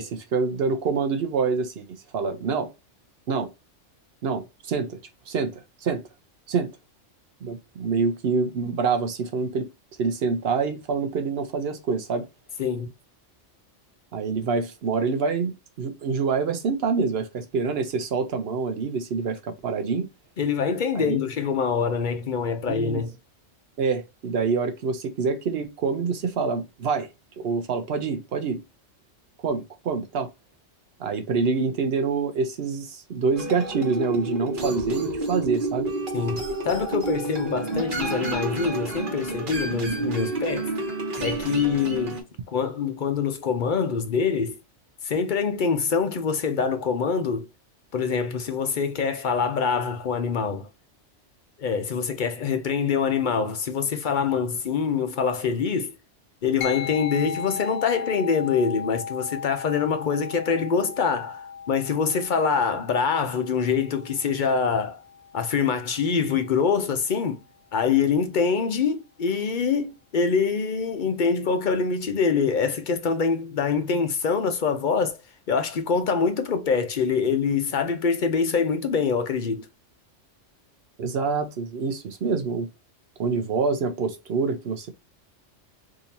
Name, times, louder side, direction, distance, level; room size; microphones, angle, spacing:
voice 1, 0.0-1.9 2.1-2.7 3.3-3.5 4.2-5.0 5.3-6.0 6.5-6.8 7.4-9.7 10.0-12.3 14.1-15.5 15.8-20.1 20.9-21.2 22.7-23.0 23.8-27.1 27.4-28.6 29.4-30.3 31.0-35.9 81.0-82.7 83.2-84.9, right 5 dB, 60° right, 0.8 m, -26 dB
voice 2, 12.6-12.9 20.4-23.1 36.1-40.7 41.2-42.2 42.5-44.6 45.0-47.5 47.9-50.7 51.6-55.9 56.4-65.0 65.3-67.4 67.7-75.2 75.5-79.7, left 5 dB, 50° left, 0.7 m, -25 dB
sound 1, 33.3-42.2, right 2 dB, 45° right, 1.1 m, -29 dB
sound 2, 56.6-66.3, left 7 dB, 70° left, 1.0 m, -37 dB
3.7 x 2.7 x 2.7 m
omnidirectional pair, 1.3 m